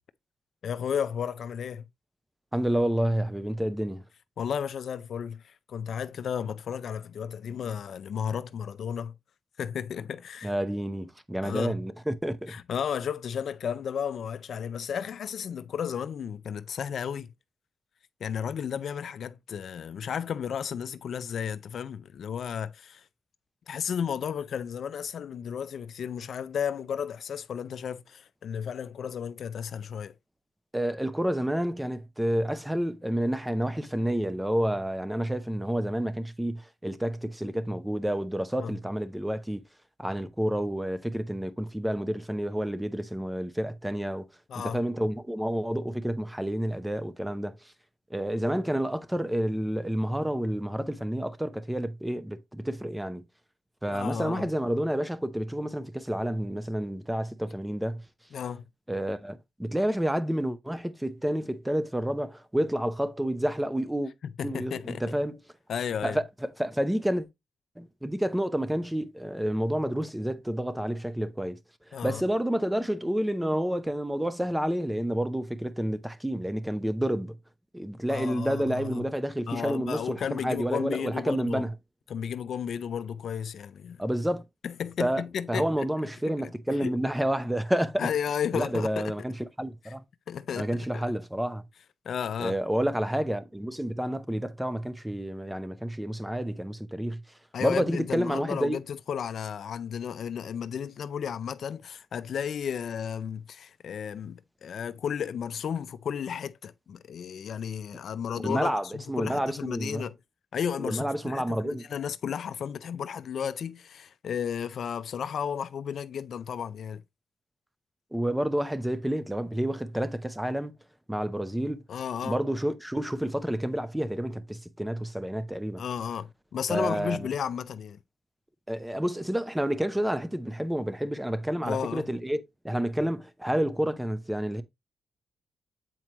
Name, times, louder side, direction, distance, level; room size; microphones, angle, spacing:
voice 1, 0.6-1.8 4.4-9.2 9.6-10.5 11.4-11.8 12.5-17.3 18.2-23.1 23.7-30.2 38.6-38.7 44.5-44.8 53.9-54.5 58.3-58.6 64.2-65.2 65.7-66.2 71.9-72.2 78.1-79.1 79.5-81.7 82.1-84.0 84.6-85.8 86.2-87.0 88.0-89.1 89.8-89.9 90.3-91.0 92.0-92.6 97.5-110.2 110.5-117.0 121.9-122.4 125.8-128.0 131.6-132.1, left 8 dB, 70° left, 0.4 m, -33 dB
voice 2, 2.5-4.0 10.4-12.6 30.7-39.6 40.0-44.3 44.6-47.5 48.1-53.2 53.8-58.0 58.9-64.1 64.4-65.4 66.0-67.3 67.8-71.6 72.0-77.4 77.7-81.7 84.0-84.5 85.0-85.2 85.5-88.1 88.5-90.0 90.5-91.6 92.4-97.2 97.6-98.8 108.4-110.0 110.8-111.8 118.1-120.7 121.1-121.8 122.2-125.8 126.7-127.3 128.7-134.6, right 1 dB, 5° right, 0.7 m, -29 dB
7.5 x 4.4 x 2.9 m
cardioid pair, 80°, 0 cm